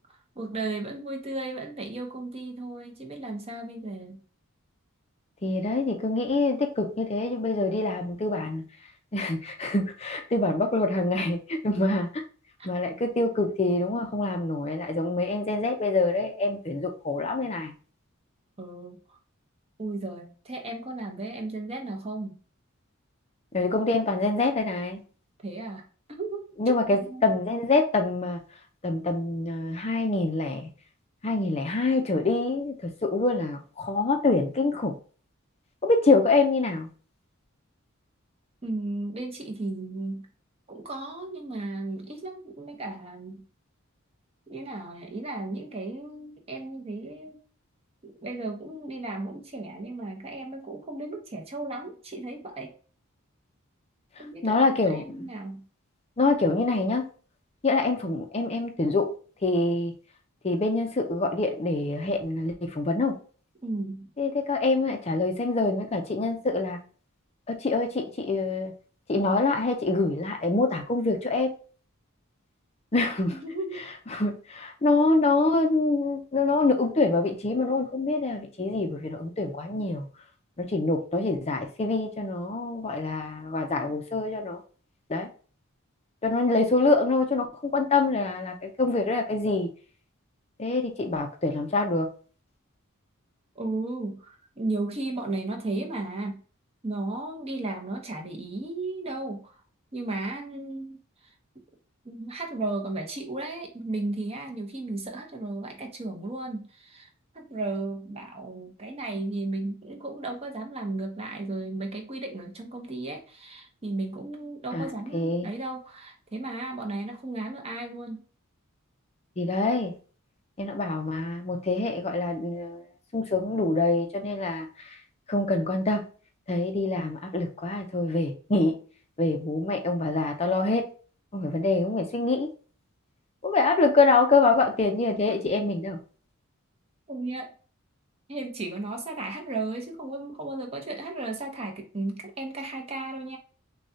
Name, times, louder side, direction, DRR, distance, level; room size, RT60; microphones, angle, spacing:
voice 1, 0.1-4.2 12.6-12.7 18.6-19.2 19.8-22.4 25.4-26.8 27.1-27.3 38.6-40.3 40.7-43.5 44.5-47.4 48.0-52.7 54.2-54.6 54.8-55.7 63.6-64.1 73.4-73.9 93.5-96.4 96.8-99.6 99.9-101.0 102.0-107.1 107.3-118.2 137.1-137.5 138.3-143.4, right 2 dB, 30° right, 2 dB, 0.9 m, -35 dB
voice 2, 5.4-8.6 9.1-12.1 12.6-17.7 23.5-25.0 26.6-28.4 28.8-30.7 31.2-34.9 35.8-36.9 54.2-55.3 56.2-57.0 57.6-59.1 59.4-59.9 60.4-63.2 64.2-66.8 67.5-68.7 69.1-71.5 72.9-73.4 74.1-80.1 80.6-84.6 85.1-85.3 86.2-89.7 90.6-92.1 114.7-114.8 115.1-115.5 119.4-119.9 120.6-122.9 123.1-125.0 125.3-126.1 126.5-128.8 129.2-130.9 131.3-132.5 133.4-136.0, left 3 dB, 30° left, 4 dB, 0.6 m, -25 dB
6.2 x 2.3 x 2.7 m, 0.40 s
head